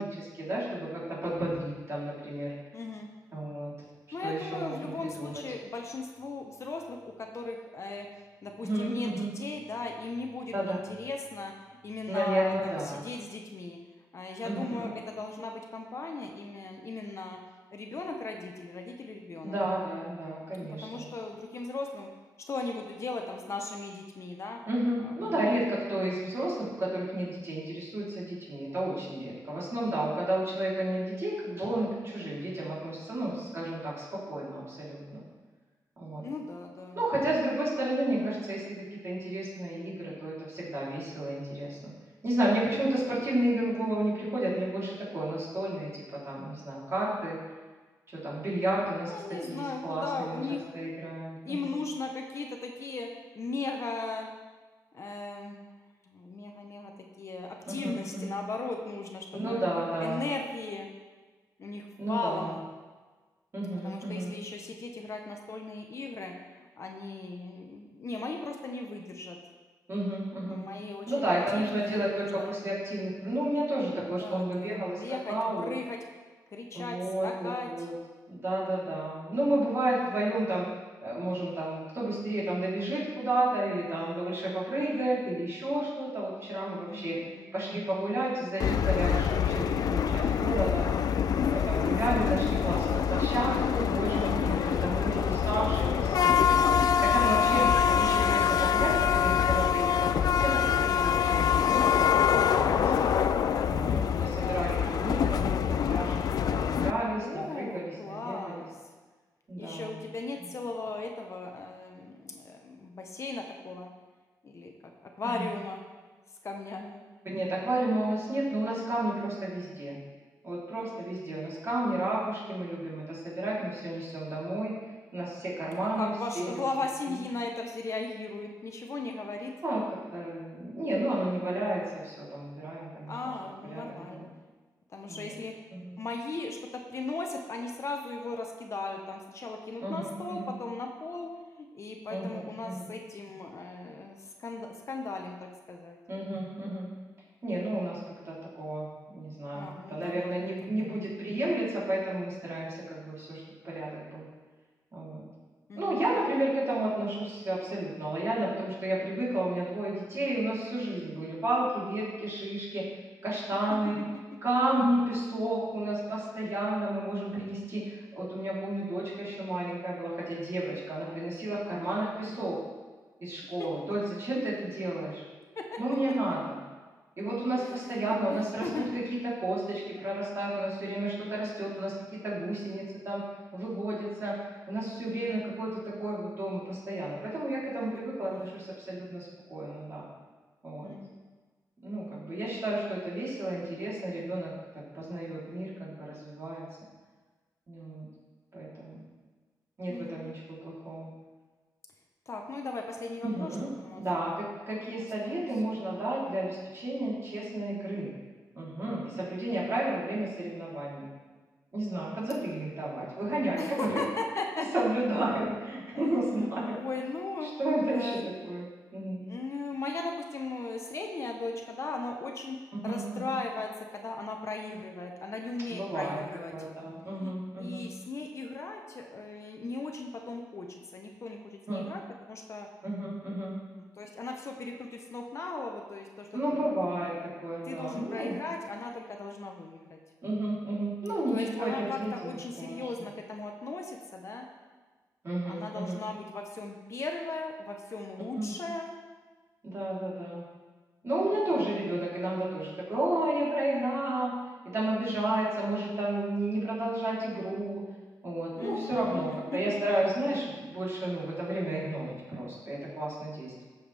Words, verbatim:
Физически, да, чтобы как-то подбодрить там, например. Мгм. Вот. Ну, Что я еще думаю, в можем любом придумать? случае большинству взрослых, у которых, э, Мгм, допустим, нет мгм. детей, да, им не будет Да-да. интересно именно Наверно, там да. сидеть с детьми. А, я думаю, Мгм. это должна быть компания, име именно ребенок-родитель, родитель-ребенок. Да, да, да, Потому конечно. что другим взрослым, что они будут делать там с нашими детьми, да? Мгм. А, Ну да, потом редко кто из взрослых, у которых нет детей, интересуется детьми. Это очень редко. В основном, да, у когда у человека нет детей, как бы он к чужим детям относится, ну, скажем так, спокойно абсолютно. Вот. Ну да, да. Ну, хотя, с другой стороны, мне кажется, если какие-то интересные игры, то это всегда весело и интересно. Не знаю, мне почему-то спортивные игры в голову не приходят, мне больше такое настольные, типа там, не знаю, карты, что там, бильярд у нас, Я не кстати, есть знаю, куда классный, у мы них часто играем. им Мгм. нужно какие-то такие мега Эм, мега-мега такие Мгм, активности, мгм. наоборот, нужно, Ну чтобы да, да. энергии у них Ну да. валом. Мгм, Потому что если мгм. еще сидеть, играть в настольные игры, они не, мои просто не выдержат. Мгм, мгм. Мои Ну очень да, это нужно активные, делать им только нужно, после активных. Ну, у меня тоже такое, что он бы да-да, бегал и бегать, скакал, и прыгать, кричать, вот, вот, скакать. вот. Да-да-да. Ну, мы, бывает, вдвоем там, э, можем там, кто быстрее там добежит куда-то, или там дольше попрыгает, или еще что-то. Вот вчера мы вообще Мгм. пошли погулять, заехали аж вообще до безмолвия города. Э, там гуляли, нашли классную площадку. Боже мой, какие-то домы потрясающие, красивые там. Хотя мы вообще решили просто погулять, потому что мы скоро приедем домой. Цены такие не очень дорогие, вот. Насобирали пикников, пляжиков, прогулялись, О, напрыгались, наедались. класс! Еще у Да. тебя нет М. целого этого, эм, эм, бассейна такого или как Мгм. аквариума с камнями? Нет, аквариума у нас нет, но у нас камни просто везде. Вот просто везде. У нас камни, ракушки, мы любим это собирать, мы все несем домой. У нас все А карманы, как ваш все глава семьи рюкзаки. на это вз реагирует? Ничего не говорит? Ну, он как-то, не, ну оно не валяется, все там убираем, конечно же, А, ну порядок нормально. делаем. Потому что Вот. если Мгм. мои что-то приносят, они сразу его раскидают. Там сначала кинут на Мгм. стол, Мгм. потом на пол. И поэтому Мгм. у нас с Мгм. этим э, сканда- скандалим, так сказать. Мгм. Мгм. Не, ну у нас как-то такого, не знаю, А, как-то, ну наверное, нормально не, не тогда. будет приемлиться, поэтому мы стараемся как бы все, чтобы порядок был. Вот. Ну, Мгм. я, например, к этому отношусь абсолютно лояльно, потому что я привыкла, у меня двое детей, и у нас всю жизнь были палки, ветки, шишки, каштаны, камни, песок. У нас постоянно мы можем принести. Вот у меня, помню, дочка еще маленькая была, хотя девочка, она приносила в карманах песок из школы. Дочь, зачем ты это делаешь? Ну, мне надо. И вот у нас постоянно, у нас растут какие-то косточки, прорастают, у нас все время что-то растет, у нас какие-то гусеницы там выводятся, у нас все время какой-то такой вот дом постоянно. Поэтому я к этому привыкла, Прикольно. отношусь абсолютно спокойно, да. Вот. Мгм. Ну, как бы я считаю, что это весело, интересно, ребенок так познает мир, как бы развивается. Ну вот. Поэтому нет в этом Мгм. ничего плохого. Так, ну и давай последний вопрос, что Мгм. там у нас Да, как- какие советы осталось. можно дать для обеспечения честной игры? Мгм. И соблюдения правил во время соревнований? Не знаю, подзатыльник давать, выгонять тех, кто не соблюдает. Не знаю, Ой, ну, что это еще э, такое. Мгм. м, моя, допустим, э, средняя дочка, да, она очень Мгм. Мгм. расстраивается, когда она проигрывает. Она не умеет Бывает такое, проигрывать. да. Мгм. И Мгм. с ней играть э, не очень потом хочется. Никто не хочет с ней М. играть, потому что, Мгм. Мгм. м, то есть, она все перекрутит с ног на голову, то есть то, что Ну, бывает такое, ты да. должен Ну, проиграть, она только должна выиграть. мгм. Мгм. Ну, То есть ничего, она это, как-то знаете, не очень серьезно страшно. к этому относится, да. Мгм. Она Мгм. должна быть во всем первая, во всем Мгм. лучшая. Да-да-да. Ну, у меня тоже ребенок иногда тоже такой: "Ой, я проиграл", и там обижается, может там не не продолжать игру. Вот. Ну, все равно как-то я стараюсь, знаешь, больше, ну, в это время игнорить просто, и это классно действует.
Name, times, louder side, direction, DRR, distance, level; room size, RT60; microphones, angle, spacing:
voice 1, 0.0-2.5 3.3-3.7 4.2-4.9 5.2-5.4 8.6-9.3 10.5-10.8 12.1-13.0 14.4-14.9 19.4-21.1 24.7-35.2 36.0-36.2 37.0-41.9 42.2-45.9 46.3-47.4 48.2-49.1 49.4-50.4 50.7-51.8 57.7-58.3 59.3-60.2 62.0-62.5 63.5-64.3 69.9-70.6 71.1-75.0 75.3-75.7 76.7-77.9 78.3-80.6 81.0-87.3 87.5-90.8 91.4-96.7 97.0-103.1 103.7-108.6 109.5-110.0 115.2-115.5 117.3-120.0 120.4-124.7 125.1-126.5 129.6-129.8 130.1-133.2 133.7-133.8 134.1-134.3 135.1-135.4 135.7-135.8 139.8-140.5 142.1-142.8 146.1-146.9 147.4-148.0 148.2-148.9 149.1-154.3 154.9-155.3 155.8-162.8 163.2-164.0 164.4-172.6 173.2-175.2 175.8-176.6 177.2-183.2 183.5-184.4 184.7-190.1 190.6-190.9 191.8-194.5 194.9-196.6 197.7-198.1 198.5-199.0 199.8-200.3 200.6-201.1 203.2-203.7 204.0-208.1 208.5-211.1 211.7-214.0 214.6-216.8 217.4-218.2 218.4-218.7 218.9-219.2 222.8-223.3 225.7-226.2 226.5-227.9 231.7-231.9 232.8-233.5 236.3-238.4 240.2-242.9 245.2-246.0 248.3-248.5 249.7-250.4 251.0-254.3 254.7-257.8 258.2-263.7, right 1 dB, 40° right, -7 dB, 3.5 m, -32 dB
voice 2, 2.7-3.1 4.1-8.1 8.4-11.5 11.8-13.8 14.1-17.4 17.7-19.6 20.8-22.1 22.5-24.6 25.0-25.4 36.2-37.0 49.1-50.6 51.4-53.1 53.3-54.3 54.9-55.6 56.0-59.6 60.0-60.9 61.6-62.6 63.7-69.4 70.5-72.5 74.2-76.0 76.5-77.9 86.9-87.5 95.0-95.7 103.8-104.2 104.8-105.0 107.2-108.7 109.6-113.9 114.4-115.8 116.4-117.0 126.0-129.5 133.1-134.3 134.9-135.5 136.0-141.3 141.6-146.0 149.5-150.5 150.8-150.9 155.7-156.2 172.2-172.5 173.6-173.7 175.6-175.8 177.6-178.9 188.2-188.6 190.8-191.2 199.9-200.3 202.3-203.5 203.8-204.0 205.0-205.4 213.6-214.7 215.9-216.1 216.4-217.5 217.9-218.3 219.2-222.6 222.8-226.5 227.2-232.0 232.3-232.7 233.7-236.7 237.6-240.0 241.3-244.5 245.5-248.9 251.2-251.6 258.6-259.4, left 3 dB, 45° left, 3 dB, 0.9 m, -38 dB
sound 1, 88.6-106.9, left 8 dB, 70° left, 0.3 m, -25 dB
14.5 x 7.1 x 3.4 m, 1.3 s
wide cardioid pair, 140°, 7 cm